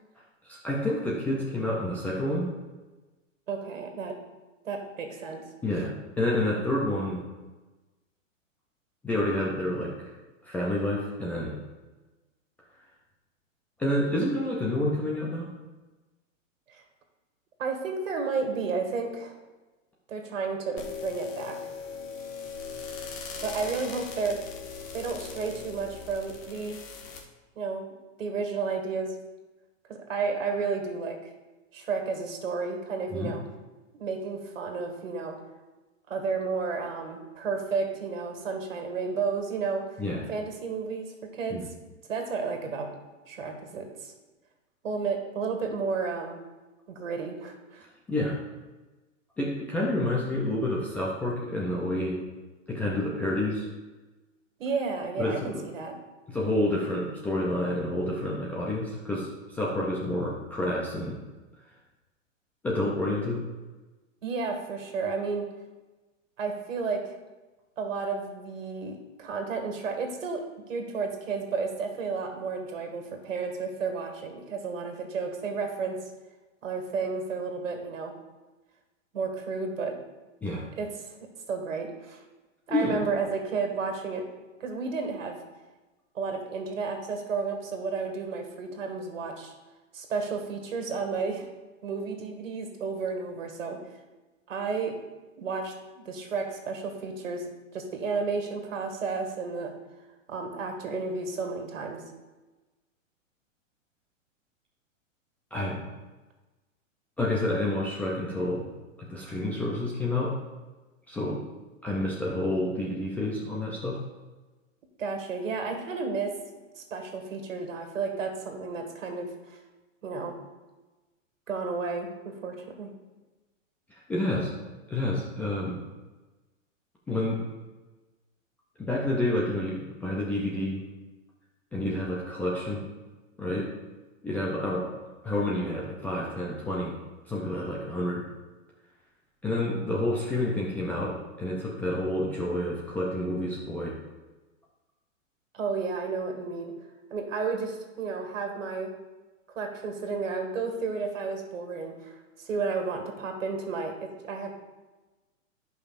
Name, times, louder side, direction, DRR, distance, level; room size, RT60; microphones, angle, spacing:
voice 1, 0.4-2.5 5.6-7.3 9.0-9.9 10.4-11.6 13.8-15.5 33.1-33.3 40.0-40.2 41.5-41.6 48.1-48.4 49.4-52.2 52.7-53.6 55.2-55.6 56.3-61.2 62.6-63.4 80.4-80.6 82.7-83.0 105.5-105.8 107.2-108.7 109.0-110.4 111.1-111.4 111.8-114.0 123.9-124.5 124.9-125.8 127.1-127.4 128.8-130.8 131.7-132.9 133.4-133.7 134.2-135.0 135.2-137.0 137.3-138.3 139.4-144.0, left 1 dB, 5° left, -5 dB, 0.3 m, -29 dB
voice 2, 3.5-4.2 4.7-5.4 16.7-16.8 17.6-19.4 20.1-21.6 23.4-24.4 24.9-26.8 27.6-27.9 28.2-29.1 29.9-31.3 31.7-33.4 33.9-35.4 36.1-39.8 40.3-41.1 41.3-41.6 42.1-42.9 43.3-44.1 44.8-46.4 46.9-47.9 54.6-55.9 64.2-65.5 66.4-67.1 67.8-70.4 70.7-76.0 76.6-78.1 79.1-80.0 80.8-81.1 81.5-82.2 82.7-84.2 84.6-85.4 86.1-89.5 89.9-91.5 91.8-93.8 94.5-95.0 95.4-97.4 97.7-99.7 100.3-102.0 115.0-116.3 116.8-119.6 120.0-120.4 121.5-122.9 145.5-146.7 147.1-148.9 149.6-154.5, right 4 dB, 75° right, 4 dB, 1.9 m, -32 dB
sound 1, 20.8-27.2, left 5 dB, 35° left, 1.4 m, -39 dB
16.0 x 5.4 x 2.5 m, 1.2 s
hypercardioid pair, 125°, 39 cm